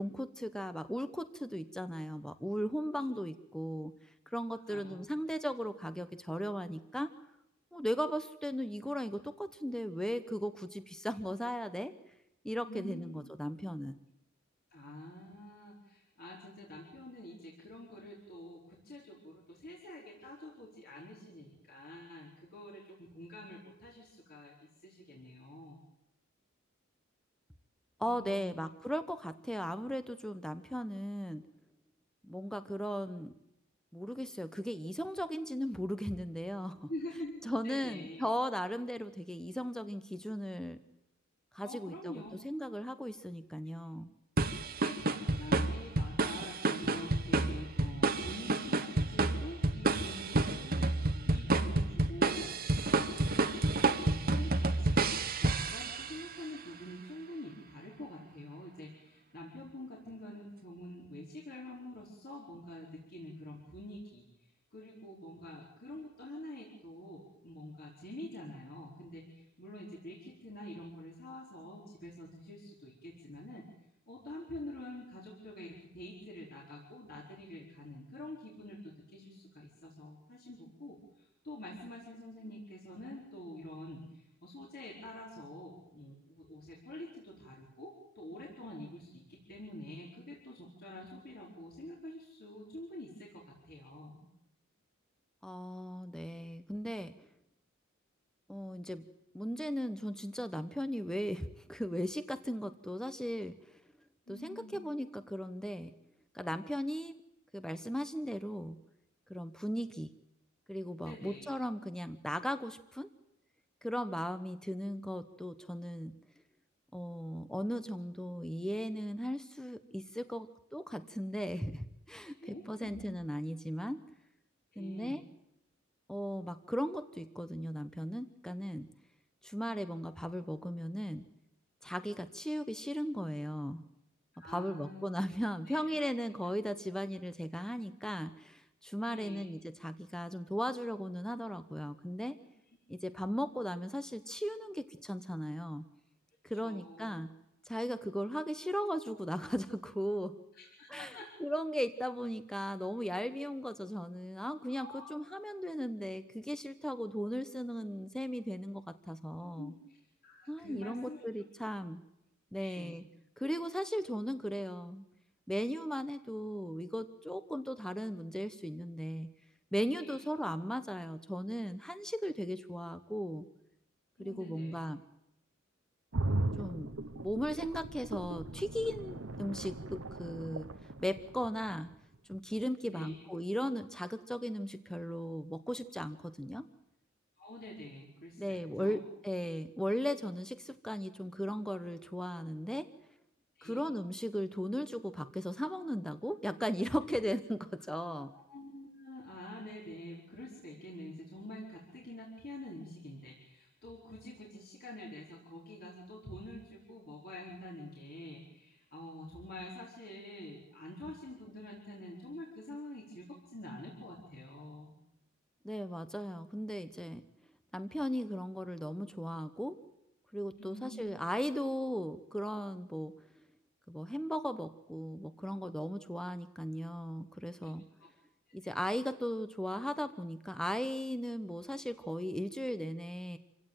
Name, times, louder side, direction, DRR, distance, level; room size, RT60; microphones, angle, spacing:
voice 1, 0.0-3.9 4.3-7.1 7.7-11.9 12.4-13.9 28.0-31.4 32.2-33.3 33.9-36.9 37.4-40.8 41.5-44.1 95.4-97.1 98.5-99.0 99.3-103.6 104.3-105.9 106.3-107.1 107.5-108.8 109.3-110.1 110.7-113.1 113.8-116.1 116.9-124.0 124.8-125.2 126.1-128.9 129.4-131.2 131.8-133.8 134.5-142.3 142.9-145.8 146.4-147.3 147.7-150.3 150.9-151.1 151.4-159.7 160.5-162.0 162.5-163.0 163.4-165.0 165.5-169.3 169.7-173.4 174.2-175.0 176.6-176.9 177.2-180.7 181.0-181.9 182.3-186.7 188.4-192.9 193.6-198.3 215.6-217.2 217.7-219.8 220.3-223.1 223.9-227.8 228.5-233.4, equal, 5° left, 10 dB, 1.0 m, -37 dB
voice 2, 4.5-5.0 12.7-13.2 14.7-25.8 28.1-28.5 36.9-38.2 41.6-42.4 44.8-51.0 51.3-53.7 54.0-73.6 74.1-94.2 104.3-104.9 111.0-111.5 122.3-123.1 124.7-125.2 134.3-135.1 135.7-135.9 139.0-139.5 146.5-147.2 150.5-151.4 154.8-155.4 159.4-160.0 160.2-161.2 162.6-163.0 170.0-170.2 174.2-174.9 182.8-183.2 187.4-189.0 193.5-193.8 198.1-214.9 220.6-221.1 228.6-228.8, left 1 dB, 50° left, -2 dB, 4.7 m, -47 dB
sound 1, 44.4-56.3, right 2 dB, 50° right, 1.5 m, -30 dB
sound 2, 176.1-181.9 182.3-182.4, right 2 dB, 80° right, 1.2 m, -38 dB
27.0 x 17.0 x 9.2 m, 0.82 s
head